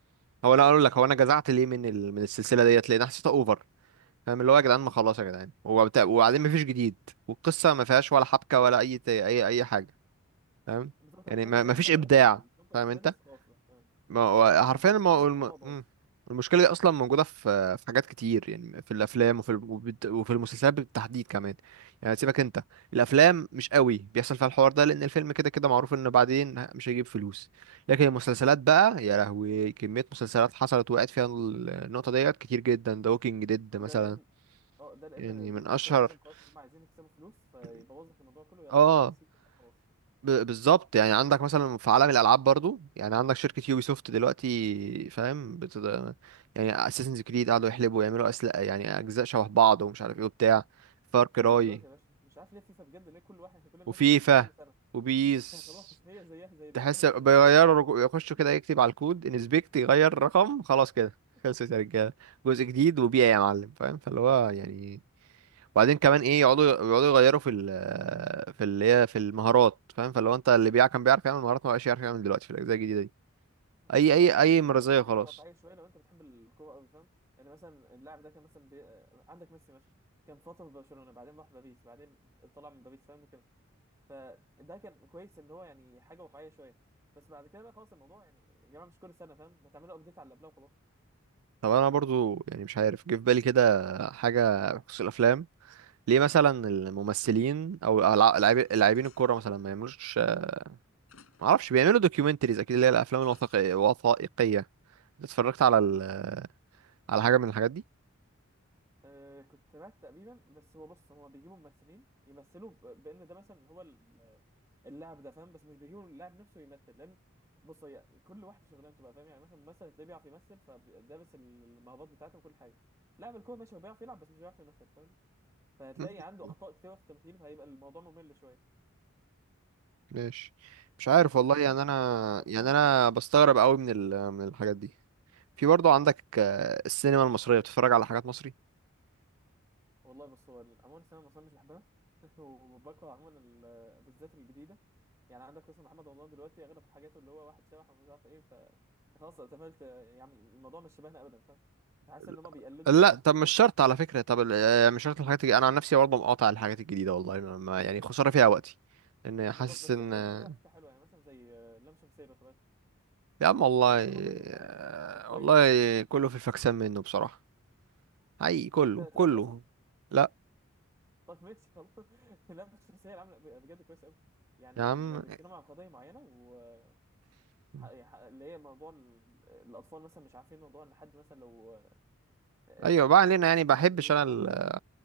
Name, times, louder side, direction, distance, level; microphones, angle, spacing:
voice 1, 0.4-3.6 4.3-6.9 7.4-9.9 10.7-10.9 11.3-12.4 12.7-13.1 14.1-15.8 16.3-21.5 22.0-22.6 22.9-27.4 27.9-34.1 35.2-36.1 38.7-39.1 40.2-46.1 46.6-50.6 51.1-51.8 54.0-54.5 54.9-55.5 56.8-61.1 61.4-62.1 62.4-65.0 65.8-73.1 73.9-75.3 91.6-95.5 96.1-100.6 101.4-104.6 105.3-106.5 107.1-107.8 130.1-130.5 131.0-134.9 135.6-138.4 152.9-158.7 159.2-160.4 163.4-164.3 164.8-167.3 168.4-169.5 170.1-170.3 174.8-175.2 177.7-177.8 182.8-184.8, right 9 dB, 90° right, 0.3 m, -25 dB
voice 2, 11.0-13.9 14.7-15.8 33.7-34.3 34.8-39.1 39.6-39.8 51.4-54.0 54.3-54.7 55.3-57.7 73.9-77.1 77.4-79.8 80.3-83.4 84.1-86.8 87.2-90.7 109.0-114.4 114.8-117.2 117.6-122.8 123.2-125.1 125.8-128.6 131.3-131.8 140.0-141.8 142.2-144.8 145.3-148.8 149.1-151.6 152.1-153.1 159.5-162.6 163.4-165.7 169.0-169.6 171.3-174.2 174.6-177.0 177.8-182.0 182.7-183.3 183.8-184.6, right 1 dB, 15° right, 1.9 m, -53 dB
sound 1, 98.4-99.6 101.1-101.8 102.2-102.3 103.2-104.1, left 7 dB, 85° left, 4.2 m, -61 dB
head